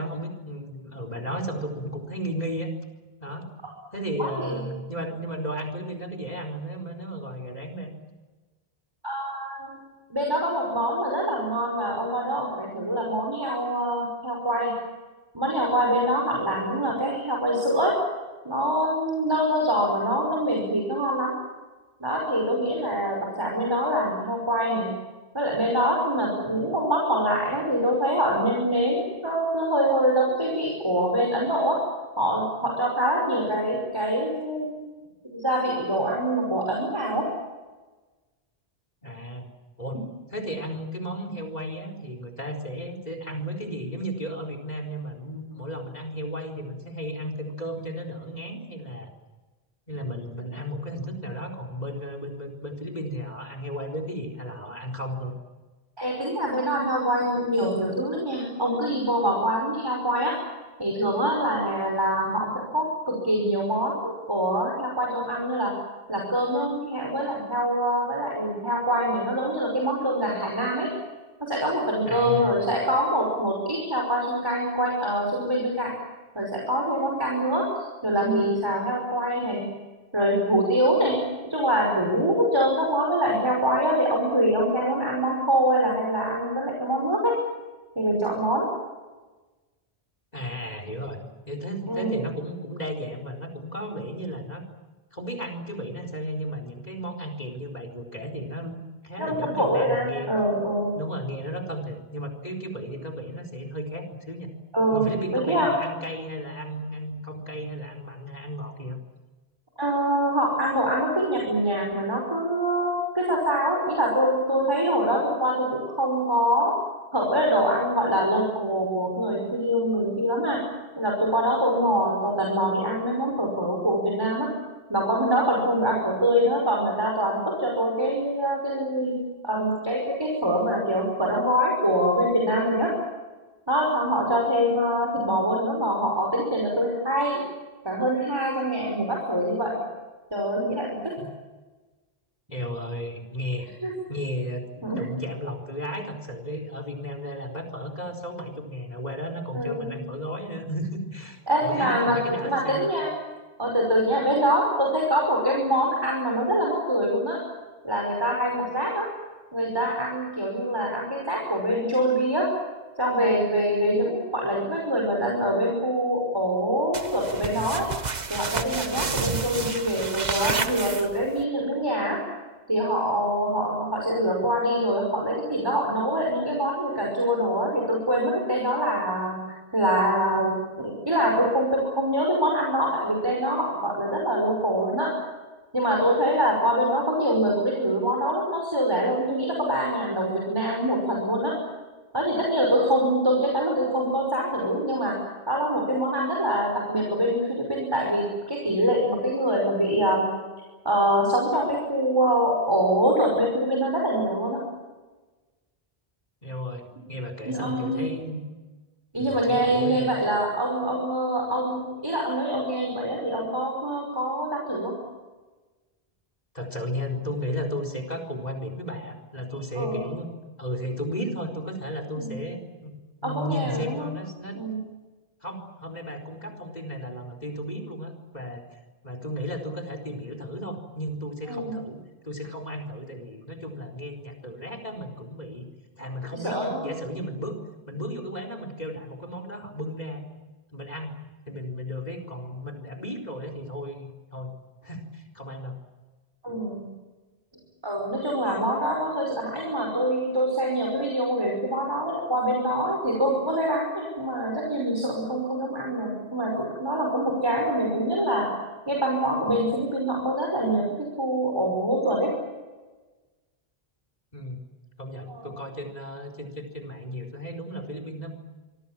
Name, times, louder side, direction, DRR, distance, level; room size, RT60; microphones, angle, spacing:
voice 1, 0.0-2.7 3.2-3.5 3.9-7.9 39.0-39.4 39.8-40.0 40.3-49.1 49.9-55.3 72.0-72.7 90.3-94.6 95.1-98.8 99.0-100.3 100.9-104.5 104.9-109.0 141.2-141.3 142.5-143.7 144.1-152.8 206.4-208.4 209.2-210.1 216.5-220.3 220.6-224.6 225.4-228.6 229.0-232.0 232.2-235.7 236.0-237.6 237.9-240.2 240.7-241.1 241.5-244.5 244.8-245.8 264.3-264.6 265.0-268.3, equal, 40° left, 6 dB, 4.4 m, -34 dB
voice 2, 4.2-4.6 9.0-9.8 10.1-14.8 15.3-18.0 18.5-21.4 22.0-25.0 25.3-31.8 32.2-34.8 35.3-37.3 56.0-60.4 60.8-65.8 66.1-70.9 71.4-75.9 76.4-77.7 78.0-79.7 80.1-87.4 88.0-88.7 91.9-92.2 99.2-101.0 104.7-105.7 109.8-116.8 117.1-124.5 124.9-133.0 133.7-137.5 137.8-139.8 140.3-141.2 143.8-143.9 144.8-145.1 149.5-150.0 151.5-153.2 153.6-157.4 157.8-159.1 159.5-162.5 163.0-167.9 168.3-172.2 172.7-185.2 185.7-191.6 192.1-195.2 195.5-200.3 200.8-204.6 207.5-208.1 209.1-215.0 219.8-220.1 222.2-222.4 223.2-224.1 224.5-224.8 231.5-231.8 236.4-236.9 246.4-246.9 247.8-258.5 258.9-262.3 265.3-265.5, equal, 25° right, 0 dB, 5.4 m, -24 dB
sound 1, 166.9-171.4, right 4 dB, 45° right, 1.3 m, -30 dB
27.0 x 24.0 x 7.5 m, 1.2 s
omnidirectional pair, 1.0 m